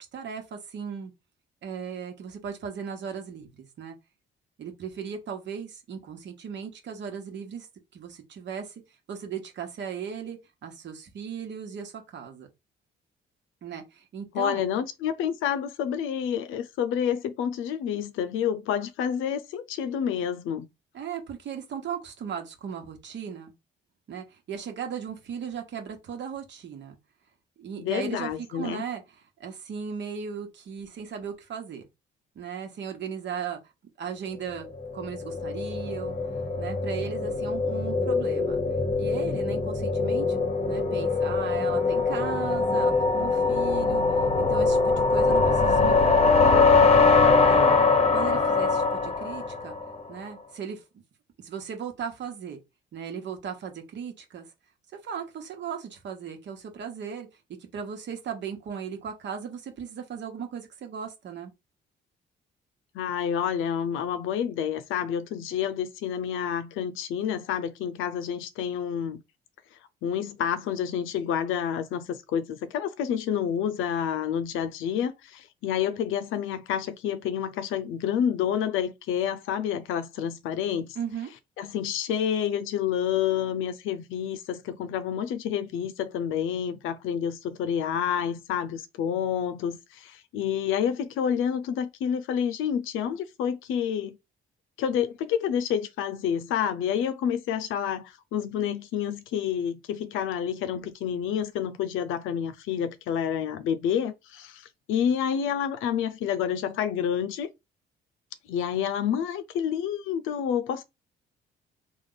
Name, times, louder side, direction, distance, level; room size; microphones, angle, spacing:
voice 1, 0.1-1.1 1.6-3.9 4.6-7.7 7.9-8.7 9.1-12.5 13.6-14.7 20.9-23.5 24.1-27.0 27.6-29.0 29.4-31.8 32.3-33.6 34.0-34.7 34.9-36.1 36.6-38.6 39.0-46.6 47.3-47.8 48.1-49.8 50.1-50.8 51.4-52.6 52.9-54.5 55.0-57.3 57.7-61.5 80.9-81.3, right 7 dB, 65° right, 1.2 m, -37 dB
voice 2, 14.3-20.7 27.8-28.8 62.9-69.2 70.0-81.0 81.6-94.2 94.8-107.5 108.5-110.8, left 8 dB, 90° left, 0.6 m, -29 dB
sound 1, 34.8-50.0, left 4 dB, 30° left, 0.8 m, -22 dB
3.5 x 2.4 x 4.0 m
cardioid pair, 90°, 20 cm